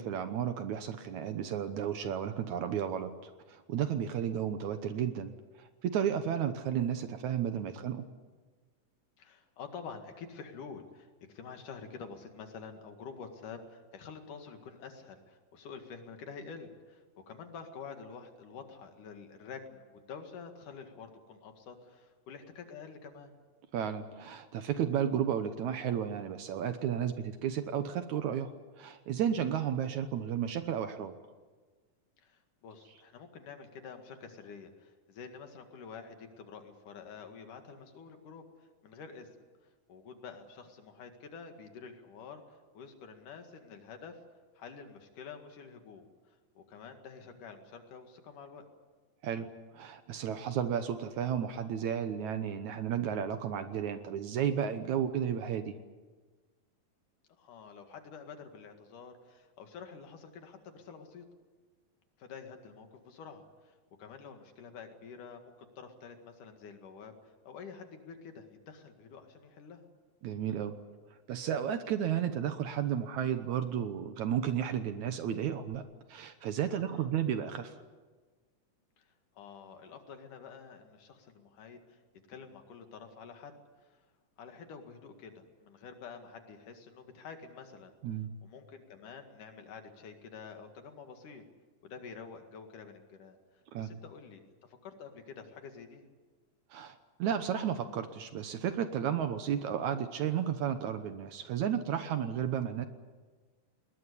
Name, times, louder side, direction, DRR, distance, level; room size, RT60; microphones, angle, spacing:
voice 1, 0.0-5.3 5.6-8.0 23.7-28.5 28.8-31.2 49.2-49.5 49.7-55.7 70.2-70.7 71.3-75.8 76.1-77.8 88.0-88.4 93.7-94.0 96.7-102.9, right 9 dB, 65° right, 9 dB, 2.2 m, -33 dB
voice 2, 9.2-23.3 32.2-39.3 39.6-44.2 44.5-48.7 57.4-61.2 62.2-69.9 76.7-77.1 79.0-79.1 79.3-82.0 82.3-83.5 83.8-84.0 84.4-87.9 88.4-91.4 91.8-93.4 93.8-96.0, left 5 dB, 65° left, 6 dB, 3.4 m, -48 dB
20.5 x 20.0 x 9.9 m, 1.4 s
omnidirectional pair, 4.0 m